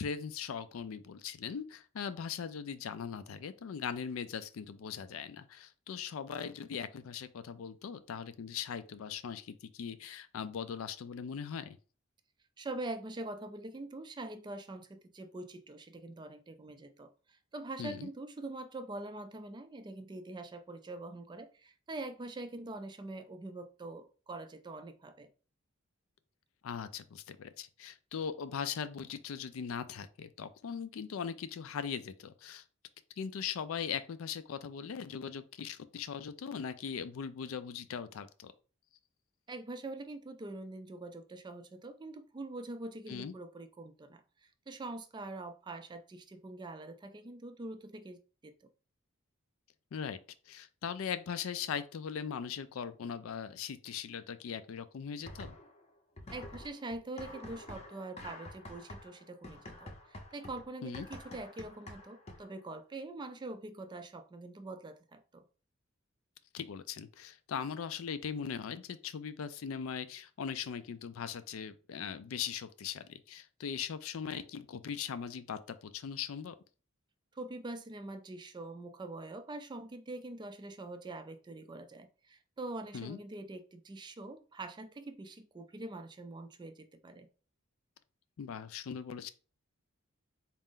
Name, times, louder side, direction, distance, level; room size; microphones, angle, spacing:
voice 1, 0.0-11.8 17.8-18.1 26.6-32.6 33.2-38.5 43.1-43.3 49.9-50.2 50.5-55.6 60.8-61.1 66.5-76.6 82.9-83.2 88.4-89.3, left 7 dB, 70° left, 0.4 m, -40 dB
voice 2, 12.6-25.3 39.5-44.2 44.7-48.5 56.3-65.4 77.4-87.3, right 2 dB, 20° right, 0.3 m, -44 dB
sound 1, 55.3-55.9 56.2-62.6, left 1 dB, 30° left, 0.7 m, -48 dB
4.2 x 2.5 x 3.6 m
head